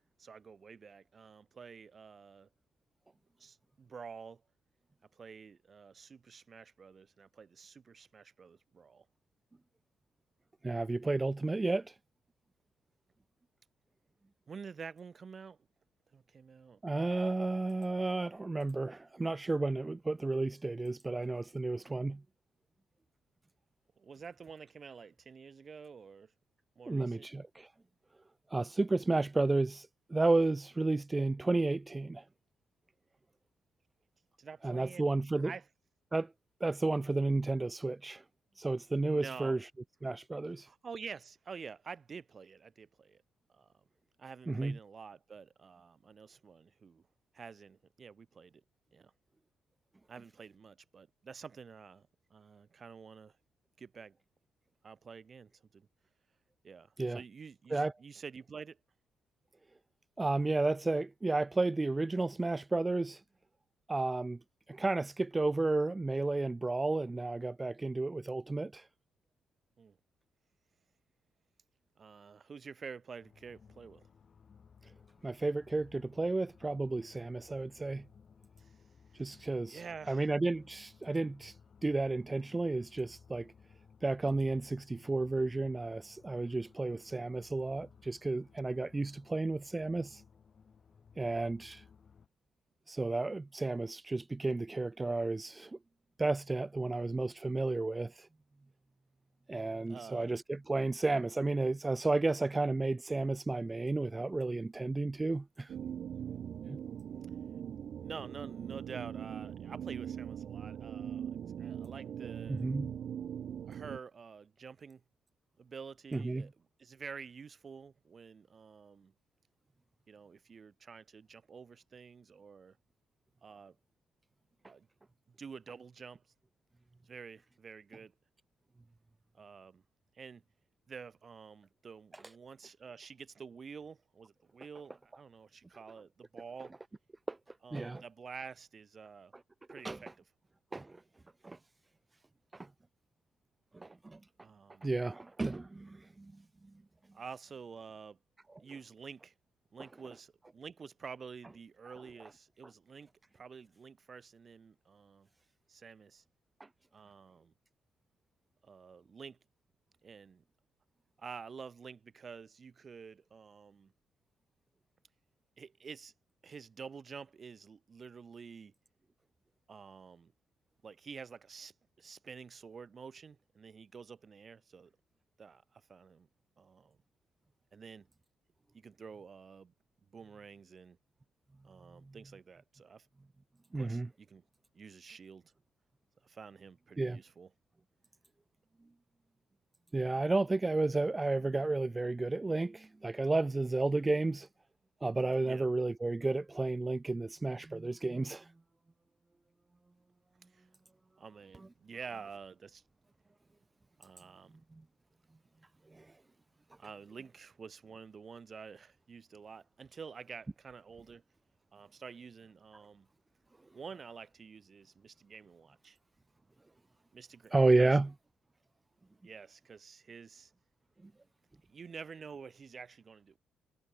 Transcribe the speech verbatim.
so I go way back. Um, play uh, Brawl. I played uh, Super Smash Brothers, and I played the Super Smash Brothers Brawl. Now, have you played Ultimate yet? When did that one come out? That one came out. Uh, I don't remember. I'm not sure when it what the release date is, but I know it's the newest one. Was that the one that came out like ten years ago, or more? Let recent? me check. Uh, Super Smash Brothers. That was released in twenty eighteen. Did I play and that's it? the one for the I... that that's the one for the Nintendo Switch. So it's the newest no. version of Smash Brothers. Oh yes, oh yeah, I did play it. I did play it. Um, I haven't mm-hmm. played it a lot, but um, I know someone who hasn't. Yeah, we played it. Yeah, I haven't played it much, but that's something I uh, kind of want to get back. I'll play again. Something. Yeah. Yeah. So you you, yeah, I... you said you played it. Um. Yeah. That's a yeah. I played the original Smash Brothers. Um, I kind of skipped over Melee and Brawl, and now I got back into it with Ultimate. Hmm. Uh, who's your favorite player to play with? My favorite character to play with, probably Samus, I would say. Just because, yeah. I mean, I didn't, I didn't do that intentionally. It's just like back on the N sixty-four version, I, I would just play with Samus a lot, just because, and I got used to playing with Samus, and. So that Samus just became the character I was best at, the one I was most familiar with. And uh, so I just kept playing Samus. I mean, it's, uh, so I guess I kind of made Samus my main without really intending to. No, no, no doubt. Uh, I played with Samus a lot. Uh, I like the mm-hmm. her uh, jumping ability. Mm-hmm. It's very useful when... Um, You know, if you're trying to jump over things or uh, uh, do a double jump, it's very, very good. Um, and the um, the once uh, she gets the wheel, was it the wheel? I don't know what you call it. The ball. Um, yeah. The blast is uh, pretty effective. Um, yeah. I also uh, use Link. Link was Link was probably the earliest. It was Link, probably Link first, and then um, Samus. Um, uh, Link, and I love Link because you could. Um, it, it's his double jump is literally, um, like he has like a sp- spinning sword motion, and then he goes up in the air. So that I found him, um, and then. You can throw uh, boomerangs and um, things like that. So, I've, of course, mm-hmm. you can use his shield. So I found him pretty yeah. useful. Yeah, I don't think I was. I ever got really very good at Link. Like I loved the Zelda games, uh, but I was yeah. never really very good at playing Link in the Smash Brothers games. I mean, yeah, uh, that's. Um, Uh, Link was one of the ones I used a lot until I got kind of older. Um, start using um, one I like to use is Mister Game and Watch. Mister Gra- oh yeah. Yes, because his you never know what he's actually going to do.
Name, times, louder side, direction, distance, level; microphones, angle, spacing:
voice 1, 0.2-2.5 3.4-4.4 5.1-9.1 14.5-15.6 16.1-16.8 24.0-26.3 26.8-27.3 34.4-35.0 35.4-35.6 39.1-39.6 40.6-43.2 43.5-43.7 44.2-47.0 47.3-48.6 48.9-49.1 50.1-53.4 53.8-54.2 54.8-55.9 56.6-58.8 69.8-70.0 72.0-74.0 78.6-80.2 99.9-100.3 108.0-112.7 113.7-115.0 115.6-116.5 116.8-119.1 120.1-122.8 123.4-123.8 124.6-124.9 125.3-126.2 127.0-128.1 129.3-129.8 130.1-130.4 130.9-136.8 137.6-139.3 139.7-140.1 144.4-144.9 147.1-148.2 148.6-149.3 149.7-155.3 155.7-156.2 156.9-157.5 158.6-159.4 160.0-160.4 161.2-163.9 165.6-166.1 166.4-168.7 169.7-170.3 170.8-174.9 175.4-176.3 176.6-177.0 177.7-178.1 178.7-179.7 180.1-181.0 181.6-183.1 183.7-184.4 184.7-185.5 186.2-187.5 190.0-190.3 195.4-195.7 200.5-200.7 201.2-202.8 204.0-204.5 206.8-211.2 211.7-213.1 213.7-216.0 217.1-217.5 217.8-217.9 219.2-220.5 221.7-223.4, right 6 dB, 40° right, 2.1 m, -49 dB
voice 2, 10.6-11.9 16.8-22.2 26.9-27.7 28.5-32.2 34.6-35.5 36.1-36.3 36.6-38.2 38.6-39.7 40.0-40.7 44.5-44.8 57.0-57.2 57.7-57.9 60.2-63.2 63.9-64.4 64.7-68.9 74.8-74.9 75.2-78.1 79.1-79.8 80.1-81.6 81.8-83.5 84.0-90.2 91.2-91.8 92.9-95.8 96.2-98.3 99.5-105.7 106.7-106.8 112.5-112.9 116.1-116.5 132.1-132.2 137.3-137.4 137.7-138.0 139.8-140.0 140.7-141.0 141.4-141.6 142.5-142.7 143.7-144.2 144.8-146.3 182.0-182.1 183.7-184.1 187.0-187.2 189.9-194.5 195.0-198.5 204.7-204.8 205.9-206.1 217.5-218.1 221.0-221.1, right 2 dB, 20° right, 1.3 m, -32 dB
sound 1, 73.2-92.3, left 6 dB, 45° left, 5.5 m, -61 dB
sound 2, 105.7-114.0, right 9 dB, 60° right, 1.0 m, -41 dB
cardioid pair, 90°, 0 cm